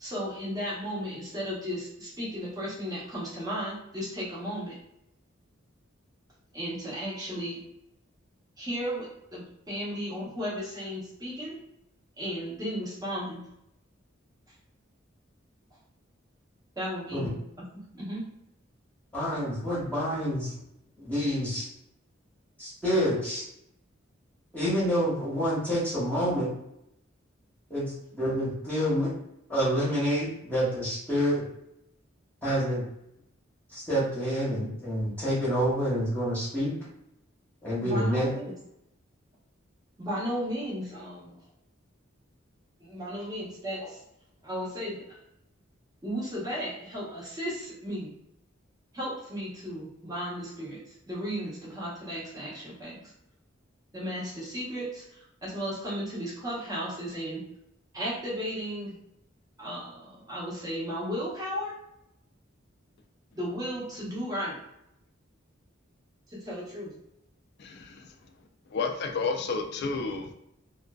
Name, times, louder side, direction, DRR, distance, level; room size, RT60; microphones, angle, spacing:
voice 1, 0.0-4.8 6.5-7.6 8.6-11.6 12.2-13.4 16.8-17.4 17.9-18.2 37.8-38.5 40.0-41.3 42.8-44.0 44.4-45.2 46.0-48.1 48.9-53.0 53.9-57.4 57.9-59.0 59.6-61.7 63.3-64.6 66.3-66.9, equal, 20° right, -6 dB, 0.9 m, -35 dB
voice 2, 19.1-20.5 21.0-21.7 22.6-23.4 24.5-26.5 27.7-29.1 29.5-31.4 32.4-32.8 33.7-36.8 37.6-38.3, equal, 10° left, -10 dB, 0.9 m, -28 dB
voice 3, 67.6-68.1 68.7-70.3, left 4 dB, 55° left, 5 dB, 0.4 m, -31 dB
2.5 x 2.3 x 2.2 m, 0.80 s
head